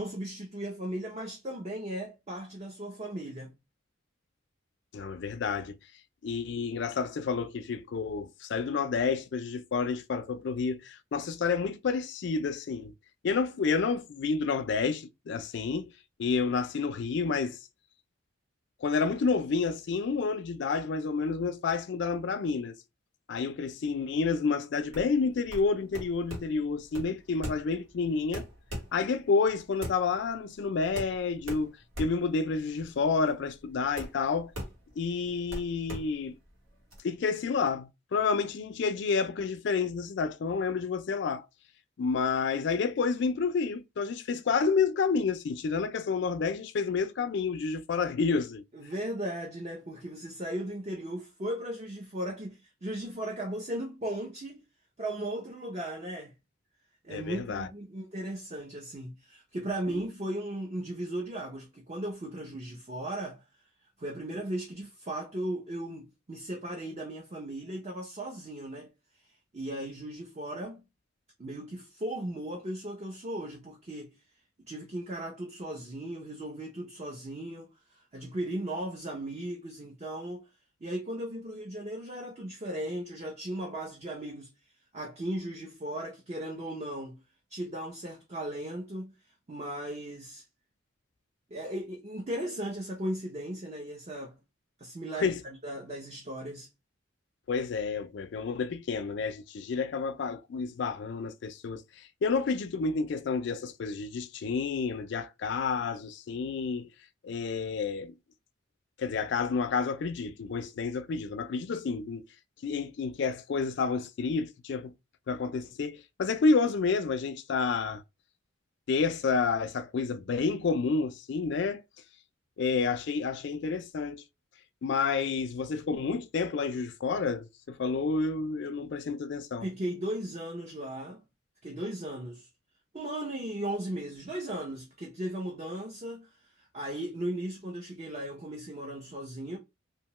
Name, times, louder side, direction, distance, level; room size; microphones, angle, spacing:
voice 1, 0.0-3.6 48.7-54.6 55.0-56.3 57.0-63.4 64.0-68.9 69.5-70.8 71.4-74.2 74.7-80.5 80.8-84.5 84.9-87.2 87.5-89.1 89.5-90.4 91.5-94.4 94.8-96.7 129.6-131.2 131.6-132.5 132.9-139.6, right 1 dB, 30° right, 0.5 m, -37 dB
voice 2, 4.9-5.8 6.2-12.9 13.2-15.9 16.2-17.6 18.8-22.7 23.3-28.5 28.9-31.7 32.0-34.5 35.0-36.3 37.0-41.5 42.0-48.6 57.1-57.7 59.9-60.0 95.2-95.4 97.5-106.9 107.2-108.1 109.0-112.2 112.6-114.9 115.3-118.0 118.9-121.8 122.6-124.2 124.8-129.7, left 4 dB, 60° left, 0.3 m, -29 dB
sound 1, 24.8-37.0, equal, 90° right, 1.3 m, -41 dB
2.6 x 2.2 x 2.9 m
head